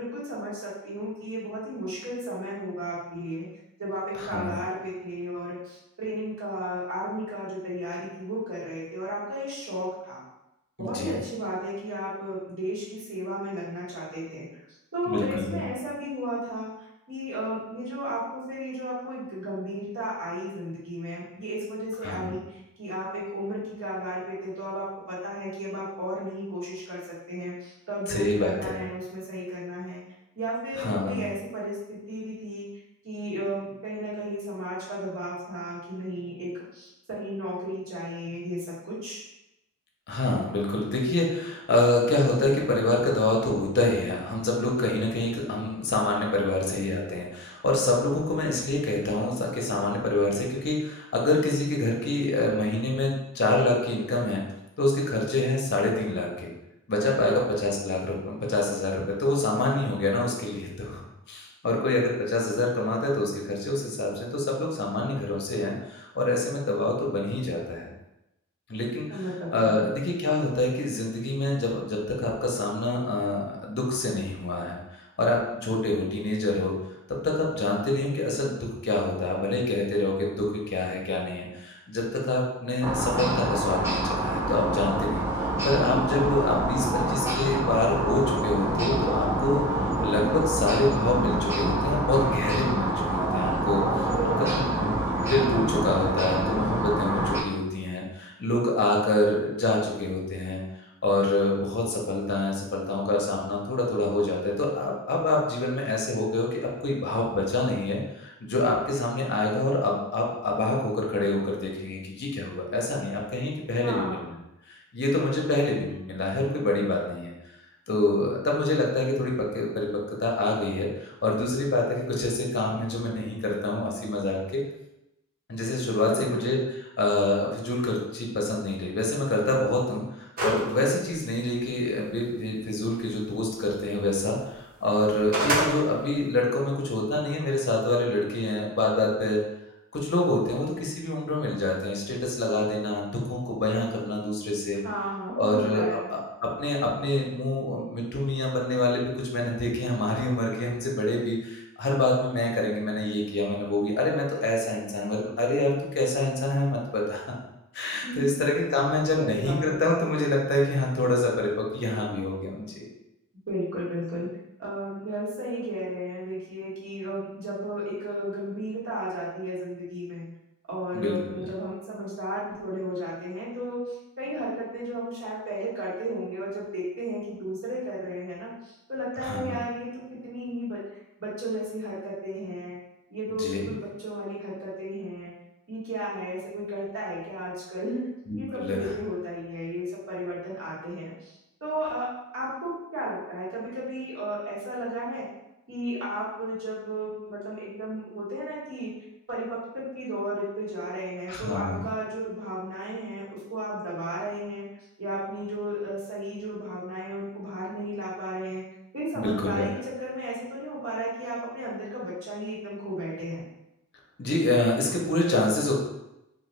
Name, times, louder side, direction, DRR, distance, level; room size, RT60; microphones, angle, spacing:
voice 1, 0.0-3.5 3.8-10.2 10.8-14.5 14.9-30.0 30.4-32.7 33.0-39.2 57.0-57.4 69.1-69.9 94.0-94.6 113.8-114.3 126.0-126.5 144.8-146.1 158.0-158.5 159.2-159.8 163.5-164.3 164.6-170.3 170.7-180.8 181.2-182.8 183.1-185.3 185.7-188.0 188.3-192.1 192.3-195.3 195.7-198.9 199.3-204.7 205.0-208.6 208.9-213.4, equal, 65° right, -6 dB, 1.2 m, -34 dB
voice 2, 4.1-4.6 10.8-11.1 15.1-15.6 22.0-22.3 28.1-28.7 30.8-31.2 40.1-54.4 54.8-56.5 56.9-61.0 61.3-67.9 68.7-69.2 69.5-74.8 75.2-76.7 77.1-94.1 94.4-100.6 101.0-114.3 114.7-117.3 117.9-119.9 120.2-124.6 125.5-126.6 127.0-139.5 139.9-144.8 145.4-157.3 157.7-162.8 170.9-171.5 179.2-179.5 183.4-183.6 188.3-188.8 201.3-201.8 209.1-209.6 214.2-215.7, left 2 dB, 50° left, 0 dB, 0.6 m, -26 dB
sound 1, 82.8-97.4, right 1 dB, 10° right, 0.4 m, -27 dB
sound 2, 130.4-130.7 131.1-131.2 134.9-135.7, right 1 dB, 40° right, 0.7 m, -24 dB
2.9 x 2.4 x 3.1 m, 0.89 s
head